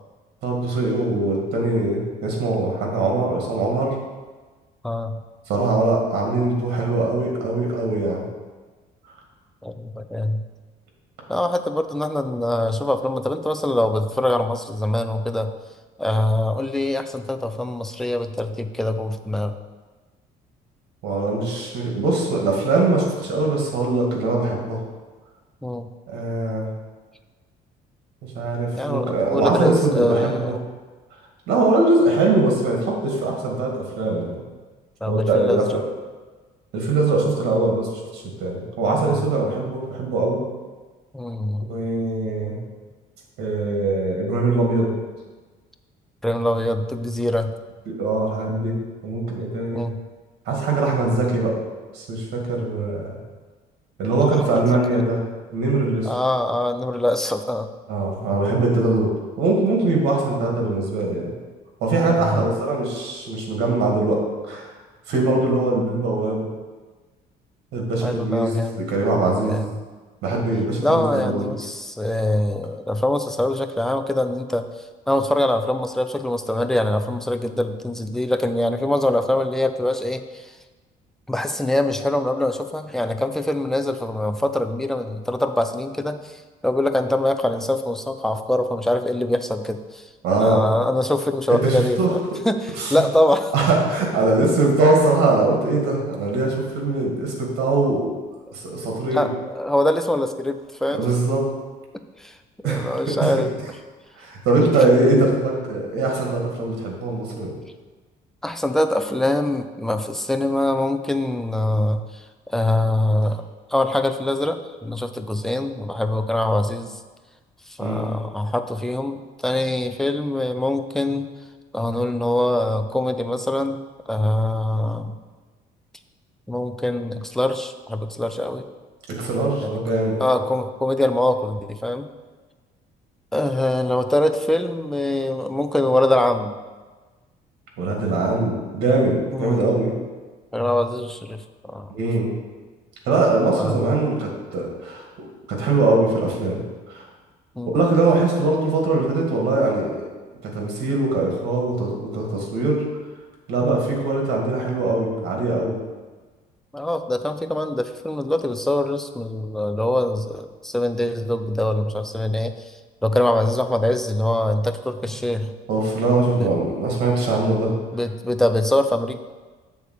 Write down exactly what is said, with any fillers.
طه دسوقي والتاني اسمه حاجة عمر، عصام عمر. اه. صراحة لا، عاملين تو حلوة أوي أوي أوي يعني. مكان. لا حتى برضه ان احنا نشوف افلام. طب انت مثلا لو بتتفرج على مصر زمان وكده، آه قول لي ايه احسن ثلاث افلام مصريه بالترتيب كده جم في دماغك. ومش بص، الأفلام ما شفتش أوي بس هقول لك اللي أنا بحبه. مم. آه مش عارف، يعني ممكن ولاد العسل رزق الأسود آه بحبه. لا هو ولا جزء حلو بس ما يتحطش في أحسن ثلاث أفلام. او هو الفيل تق- الازرق. الفيل الأزرق شفت الأول بس ما شفتش التاني. هو عسل أسود أنا بحبه بحبه أوي. مم. و آه، إبراهيم الأبيض. ابراهيم الابيض، الجزيره. اه الحاجات دي ممكن ايه تاني. مم. عايز حاجة لأحمد زكي بقى بس مش فاكر. آه، اللي هو كان في احمد ألمانيا زكي. ده النمر الأسود. اه اه النمر الاسود اه. اه أنا بحب التلاتة دول، ممكن ممكن يبقوا أحسن تلاتة بالنسبة لي يعني. هو في حاجات أحلى بس مم. أنا مش مش مجمع دلوقتي. في برضه اللي هو البواب، الباشا حلو ده تلميذ جامد. لكريم عبد العزيز. جامد. بحب الباشا تلميذ لا ده يعني برضه. بص، آه، الافلام والمسلسلات بشكل عام كده ان انت، انا بتفرج على افلام مصريه بشكل مستمر. يعني الافلام المصريه جدا اللي بتنزل دي، لكن يعني في معظم الافلام اللي هي بتبقاش ايه، بحس ان هي مش حلوه من قبل ما اشوفها. يعني كان في فيلم نازل في- من فتره كبيره من ثلاث اربع سنين كده، لو بيقول لك ان تم يقع الانسان في مستنقع افكاره، فمش عارف ايه اللي بيحصل كده. اه. آه انا اشوف فيلم شبه أنت كده ليه؟ ف... شفته؟ لا طبعا. على الاسم بتاعه الصراحة أنا قلت إيه ده؟ أنا ليه أشوف فيلم الاسم بتاعه س- سطرين؟ هو ده اللي اسمه ولا سكريبت، فاهم؟ بالظبط. أنا مش عارف. طب انت ايه ترتيبك، ايه احسن ثلاث افلام بتحبهم مصريين؟ احسن ثلاث افلام ما في السينما ممكن آه آه اول حاجه الفيل الازرق، انا شفت الجزئين وبحبه كريم عبد العزيز، امم. فهحطه فيهم. تاني فيلم ممكن لو هنقول ان هو كوميدي مثلا، آه ممكن اكس لارج، بحب اكس لارج قوي. اكس لارج يعني اه ك- جامد. اه كوم- كوميديا المواقف دي، فاهم؟ آه لو تالت فيلم آه، ممكن ولاد العم. ولاد العم جامد جامد مم. قوي. كريم عبد العزيز والشريف آه. امم. لا مصر آه. زمان كانت كانت حلوه قوي في الافلام. بقول لك اللي انا لاحظته برضه الفتره اللي فاتت والله يعني، كتمثيل وكاخراج وت- وكتصوير. لا بقى في كواليتي عندنا حلوه قوي عاليه قوي. اه ده كان في كمان، ده في فيلم دلوقتي بيتصور اسمه اللي هو سفن دايز دوج ده، ولا مش عارف سفن ايه، اللي هو كريم عبد العزيز واحمد عز، اللي هو انتاج تركي الشيخ. اوف لا ما شفت- ب- ما سمعتش عنه ده. بت- بت- بيتصور في امريكا.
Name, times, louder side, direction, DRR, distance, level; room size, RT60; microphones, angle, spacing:
voice 1, 0.4-3.9 5.5-8.2 21.0-24.8 26.1-26.7 28.4-30.5 31.5-34.4 35.1-35.8 36.7-40.4 41.7-42.6 43.4-44.9 47.9-48.8 49.0-49.8 50.5-51.6 51.9-53.2 54.0-55.2 55.5-56.1 57.9-61.3 61.8-64.2 64.5-64.7 65.1-66.5 67.7-69.6 70.2-71.5 90.2-90.6 91.6-92.1 92.8-92.9 93.5-98.1 98.5-99.3 101.0-101.4 102.6-102.9 103.2-103.3 104.2-107.5 117.8-118.0 129.1-130.2 137.8-139.9 141.9-142.3 143.1-146.6 146.9-147.0 147.7-150.1 150.4-152.8 153.5-155.8 165.7-167.7, right 2 dB, 80° right, 0 dB, 2.1 m, -22 dB
voice 2, 4.8-5.2 9.6-10.5 11.3-15.5 16.0-19.6 25.6-25.9 28.8-30.6 35.0-35.8 38.9-39.2 41.1-41.7 46.2-47.5 49.7-50.0 54.5-54.6 56.1-57.7 61.9-62.5 68.0-68.8 69.4-69.8 70.8-74.7 75.1-80.5 81.3-90.1 90.4-93.5 99.1-101.0 102.2-102.4 102.6-103.5 108.4-113.4 113.7-117.0 117.8-121.3 121.7-123.8 124.1-125.2 126.5-128.7 129.6-129.8 130.2-132.1 133.3-136.6 139.3-139.7 140.5-141.9 143.6-143.9 147.6-147.7 153.9-154.0 156.7-162.7 163.0-165.6 166.4-166.5 167.9-169.2, left 1 dB, ahead, 7 dB, 0.5 m, -23 dB
7.1 x 4.0 x 6.6 m, 1.3 s
cardioid pair, 110°, 17 cm